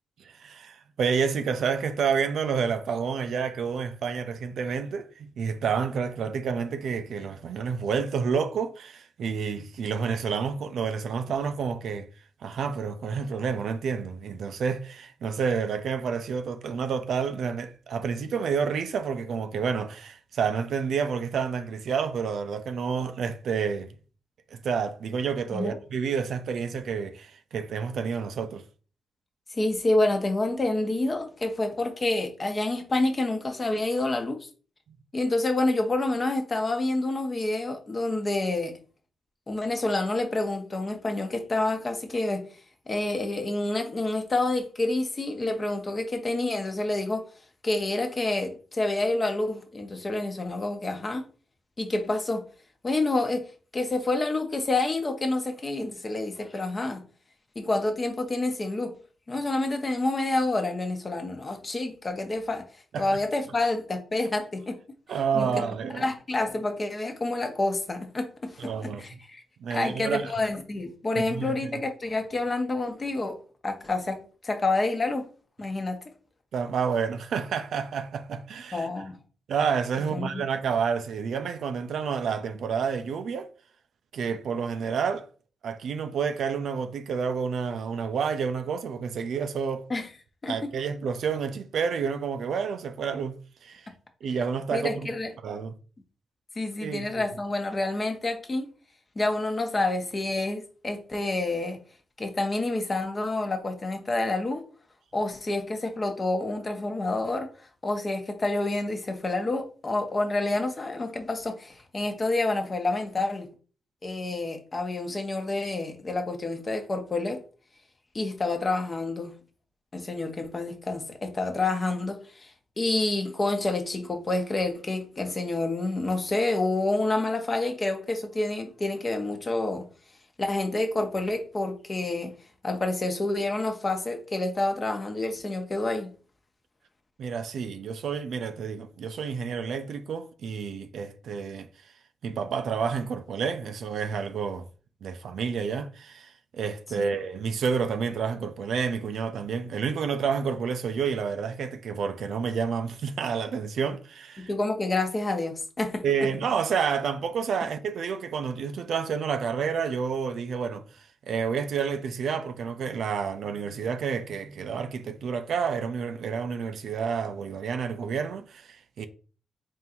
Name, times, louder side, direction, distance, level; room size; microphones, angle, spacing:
voice 1, 0.2-12.1 12.4-23.9 24.5-28.6 62.9-63.1 65.1-66.1 68.6-69.2 69.6-70.3 71.2-71.8 76.5-78.9 79.5-83.5 84.1-85.3 85.6-89.9 90.5-93.9 94.2-95.1 95.4-95.7 96.8-97.2 137.2-141.9 142.2-144.7 145.0-154.5 156.0-169.1, right 6 dB, 80° right, 0.4 m, -29 dB
voice 2, 29.5-34.4 35.1-38.8 39.5-42.4 42.9-47.2 47.6-51.3 51.8-52.4 52.8-57.0 57.5-58.9 59.3-62.6 63.0-64.8 65.3-65.6 66.0-68.7 69.0-69.4 69.7-73.4 73.6-75.3 75.6-76.0 78.7-79.2 80.1-80.4 89.9-90.1 90.4-90.5 94.7-95.3 96.6-98.7 99.2-101.8 102.2-104.6 105.1-113.5 114.0-117.4 118.1-119.3 119.9-129.9 130.4-132.3 132.6-136.1 147.0-147.1 154.4-156.0, left 2 dB, 35° left, 0.9 m, -28 dB
3.7 x 2.6 x 4.3 m
cardioid pair, 75°, 0 cm